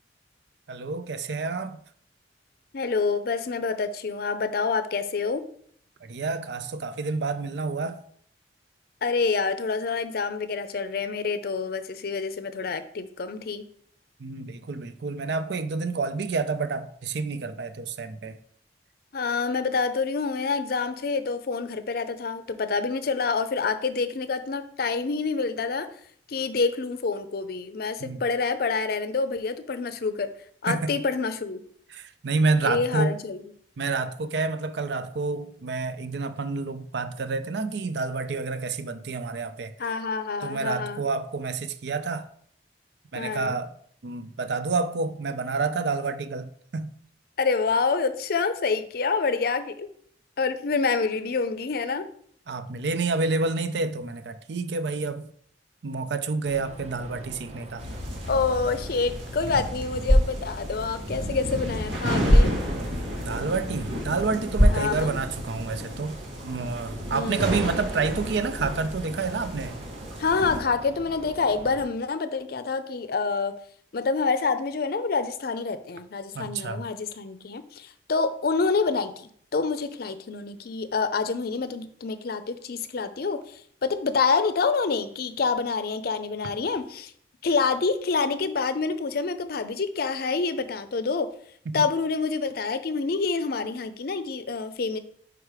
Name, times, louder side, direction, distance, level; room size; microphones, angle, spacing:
voice 1, 0.7-1.8 6.0-8.0 14.2-18.4 28.0-28.2 30.7-30.9 31.9-33.1 33.8-39.7 40.4-42.3 43.1-43.7 44.0-46.9 52.5-55.3 55.8-57.8 63.2-69.8 76.3-76.8 91.7-91.9, right 4 dB, 65° right, 0.5 m, -29 dB
voice 2, 2.7-5.4 9.0-13.6 19.1-25.9 26.3-30.3 30.6-31.6 32.6-33.4 39.8-41.0 43.1-43.6 47.4-49.9 50.4-52.1 58.3-62.5 64.7-65.1 67.1-67.5 70.2-73.6 73.9-87.1 87.4-91.3 91.7-95.0, left 4 dB, 55° left, 0.5 m, -27 dB
sound 1, 56.4-71.8, right 1 dB, 35° right, 0.8 m, -44 dB
sound 2, 57.8-70.6, equal, 85° right, 1.6 m, -33 dB
sound 3, 59.9-65.9, equal, 15° left, 1.0 m, -25 dB
4.9 x 4.8 x 4.8 m
head